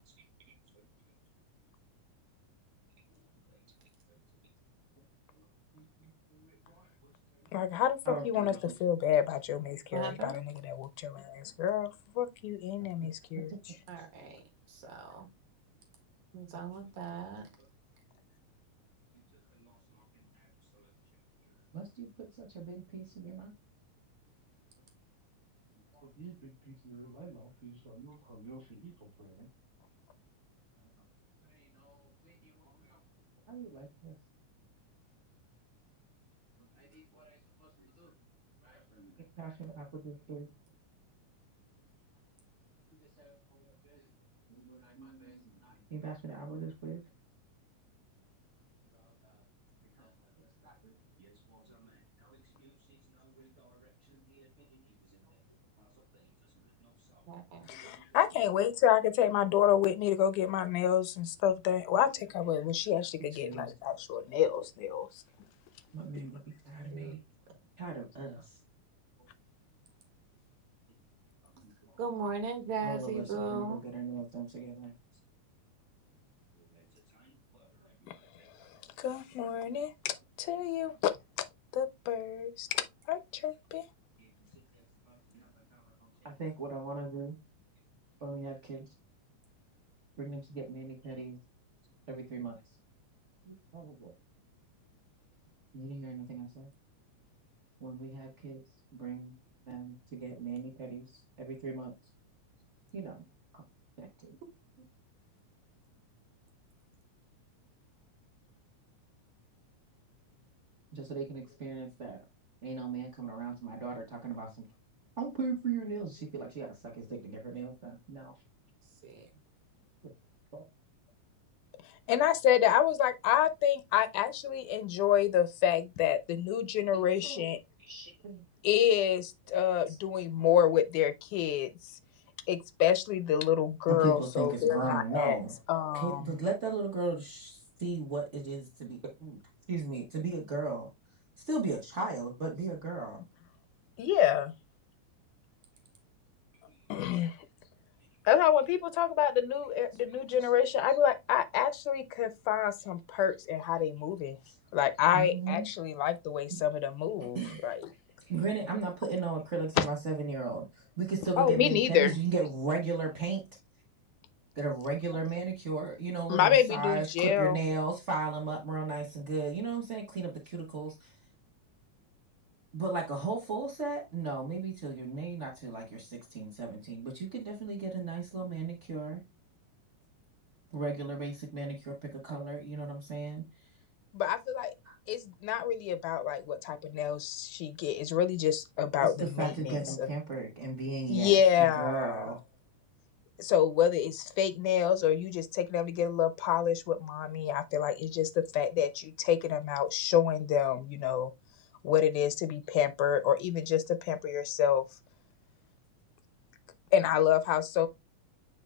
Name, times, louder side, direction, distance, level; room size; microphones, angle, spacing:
voice 1, 5.7-6.9 8.0-8.7 12.8-12.9 13.3-13.6 19.7-19.8 21.7-23.5 26.0-29.5 31.8-32.0 32.2-32.3 33.5-34.1 36.8-37.7 38.0-38.1 38.6-40.5 43.2-43.3 43.8-44.0 44.5-47.0 50.0-50.1 50.6-50.9 51.2-51.9 52.2-52.4 52.6-52.7 53.2-53.9 54.3-54.5 55.8-55.9 57.1-57.2 57.6-57.9 63.2-63.7 65.9-66.4 66.6-67.2 67.8-68.5 71.6-71.9 72.8-74.9 77.1-77.7 78.6-78.7 84.2-84.3 85.3-87.4 88.2-88.9 90.2-91.4 92.1-92.6 93.5-94.1 95.7-96.7 97.8-98.6 98.9-99.3 99.7-101.0 101.4-101.9 102.9-103.2 103.5-103.6 104.0-104.4 110.9-112.2 112.6-114.7 115.2-118.3 120.0-120.1 120.5-120.6 127.1-127.5 127.8-128.4 133.9-135.5 135.9-139.4 139.7-140.9 141.5-143.2 155.1-155.7 156.5-156.6 157.3-157.7 158.3-163.4 164.5-171.2 172.7-179.2 180.7-183.4 184.8-184.9 189.0-192.4, right 4 dB, 90° right, 0.6 m, -37 dB
voice 2, 7.5-8.0 8.2-13.5 57.7-65.1 79.0-81.1 81.7-82.8 83.1-83.8 122.1-127.6 128.6-131.7 132.5-135.4 135.7-136.4 144.0-144.5 146.9-147.4 148.3-154.4 154.7-157.9 159.8-159.9 161.4-162.2 166.3-167.6 184.1-184.7 185.1-190.1 191.1-192.3 193.4-201.3 201.8-204.9 206.9-207.9, left 10 dB, 85° left, 2.2 m, -28 dB
voice 3, 9.9-10.4 13.9-14.4 14.7-15.3 16.3-17.4 57.3-57.9 66.9-67.2 72.0-73.8 119.0-119.3, right 5 dB, 70° right, 2.9 m, -38 dB
8.1 x 5.5 x 2.3 m
omnidirectional pair, 3.5 m